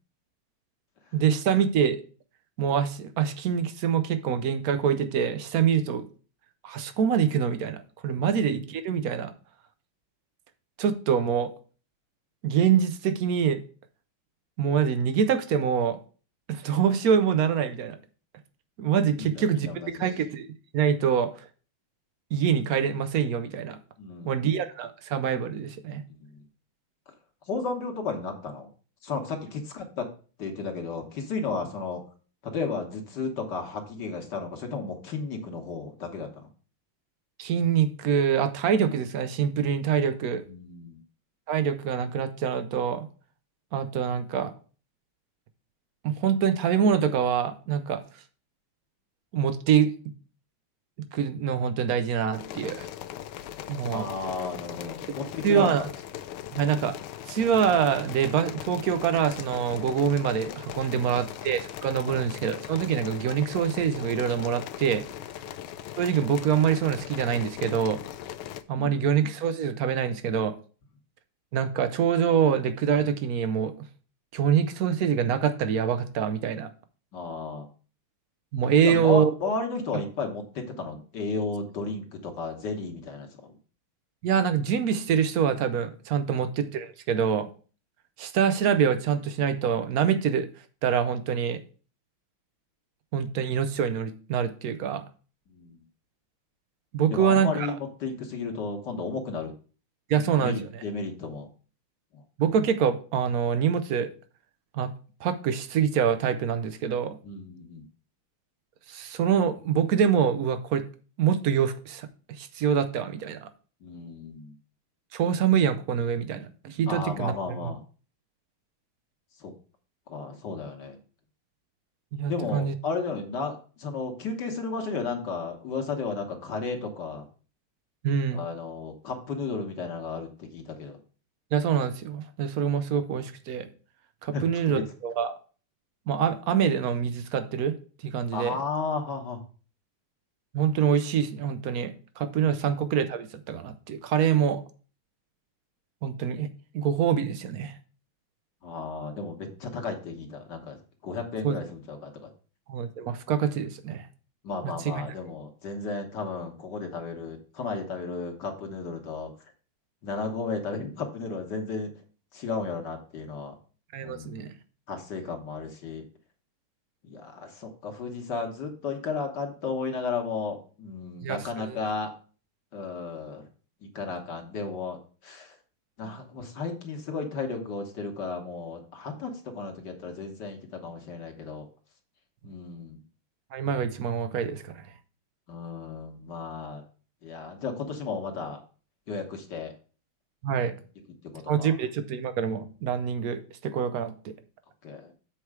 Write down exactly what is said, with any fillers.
で、下見て、もう足、足筋肉痛も結構もう限界超えてて、下見ると、あそこまで行くのみたいな。これマジでいけるみたいな。ちょっともう、現実的に、もうマジ逃げたくても、どうしようもならないみたいな。マジ結局自分で解決しないと家に帰れませんよみたいな。もうリアルなサバイバルですよね。高山病とかになったの？そのさっききつかったって言ってたけど、きついのはその、例えば頭痛とか吐き気がしたのか、それとももう筋肉の方だけだったの？筋肉、あ、体力ですかね。シンプルに体う力。ん。体力がなくなっちゃうのと、あとなんか、もう本当に食べ物とかは、なんか、持っていくの本当に大事だなっていう。もう、ああ、なるほど。で、持っていくのは、ツアー、はい、なんか、ツアーでば東京からそのご合目まで運んでもらって、そこから登るんですけど、その時なんか魚肉ソーセージとかいろいろもらって、正直僕あんまりそういうの好きじゃないんですけど、あまり魚肉ソーセージを食べないんですけど、なんか頂上で下る時にもう、魚肉ソーセージがなかったらやばかったわみたいな。ああ。もう栄じゃあ、ま、養、周りの人はいっぱい持ってってたの？栄養ドリンクとかゼリーみたいなやつは。いや、なんか準備してる人は多分ちゃんと持ってってるんですけど、下調べをちゃんとしないと、舐めてるたら本当に、本当に命取りになるっていうか、うん。で僕はもあんまりなんか、持っていくすぎると今度重くなるいや、そうなんですよね。デメリデメリットも。僕は結構、あの、荷物、あ、パックしすぎちゃうタイプなんですけど、うん。その、僕でも、うわ、これ、もっと洋服さ必要だったわ、みたいな。うん。うん。超寒いやん、ここの上、みたいな。ヒートああ、テックまあまあまなってる。あ。そっか、そうだよね。いや、っでも、て感じ。あれだよね、な、その、休憩する場所にはなんか、噂ではなんかカレーとか、うん。あの、カップヌードルみたいなのがあるって聞いたけど。いや、そうなんですよ。で、それもすごく美味しくて、カップヌードルとかは、まあ、あ雨での水使ってるっていう感じあで、あ、はは。本当に美味しいですね、本当に。カップヌードルさんこくらい食べちゃったかなっていう。カレーも、本当にご褒美ですよね。ああ、でもめっちゃ高いって聞いた。なんかごひゃくえんそうです。ぐらいするんちゃうかとか。そうですね。まあ、付加価値ですよね。まあ間まあまあ、で違いない。も全然多分ここで食べる、都内で食べるカップヌードルとなな合目で食べるカップヌードルは全然違うんやろなっていうのは、違いますうん、ね。達成感もあるし、いやー、そっか、富士山ずっと行かなあかんと思いながらも、うん、いや、なかなそうです。か、うん、行かなあかん。でも、な、もう最近すごい体力が落ちてるから、もう二十歳とかの時やったら全然行けたかもしれないけど、うん、まあ今が一番若いですからね。うん、まあ、いや、じゃあ今年もまた予約してはい。行くってことその準備か。でちょっと今からもランニングしてこようかなって。OK。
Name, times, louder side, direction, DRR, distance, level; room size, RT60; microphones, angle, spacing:
voice 1, 1.1-2.0 2.6-6.1 6.6-9.3 10.8-11.5 12.4-13.6 14.6-16.0 16.5-18.0 18.8-19.7 20.0-20.5 20.7-21.3 22.3-23.8 24.2-26.0 37.4-40.4 41.5-43.1 43.7-44.5 46.0-48.0 49.3-49.9 51.1-52.9 53.7-54.1 55.4-55.8 56.5-56.9 57.3-65.1 66.0-68.0 68.7-70.5 71.5-73.7 74.3-76.7 78.5-79.3 84.2-87.5 88.2-90.5 90.8-91.6 93.1-95.0 96.9-97.7 100.1-100.7 102.4-104.1 104.7-104.9 105.2-107.2 108.9-110.8 111.2-113.5 115.1-117.3 122.1-122.7 128.0-128.4 131.5-133.7 134.2-135.3 136.1-137.7 138.0-138.6 140.5-144.6 146.0-146.5 146.7-147.7 151.4-151.6 152.7-154.1 154.6-154.7 163.9-164.5 171.2-171.8 183.5-184.8 190.4-190.8 191.5-194.3, right 8 dB, 70° right, 11 dB, 0.9 m, -25 dB
voice 2, 19.2-20.1 24.0-24.4 26.1-26.4 27.5-28.7 29.0-30.1 30.4-32.0 32.4-36.5 40.4-41.0 53.9-55.9 61.0-61.3 62.0-62.2 65.4-65.6 68.8-69.1 77.1-77.7 78.8-83.6 86.2-86.5 95.5-95.8 97.1-99.5 100.1-101.5 102.1-102.2 107.2-107.8 113.8-114.6 116.9-117.8 119.4-119.5 120.1-121.0 122.3-127.3 128.3-131.0 134.3-134.8 138.3-139.4 142.6-142.7 148.6-152.3 154.4-159.3 160.0-161.9 162.3-163.5 164.0-164.4 164.9-166.0 167.0-172.1 172.7-173.5 173.8-175.6 176.0-181.7 182.4-183.0 185.5-186.8 187.2-188.6 189.1-189.7 191.3-191.7 194.8-195.1, left 4 dB, 60° left, 3 dB, 1.7 m, -34 dB
sound 1, 52.3-68.6, left 12 dB, 80° left, 1.4 m, -39 dB
7.7 x 4.6 x 4.7 m, 0.38 s
omnidirectional pair, 2.3 m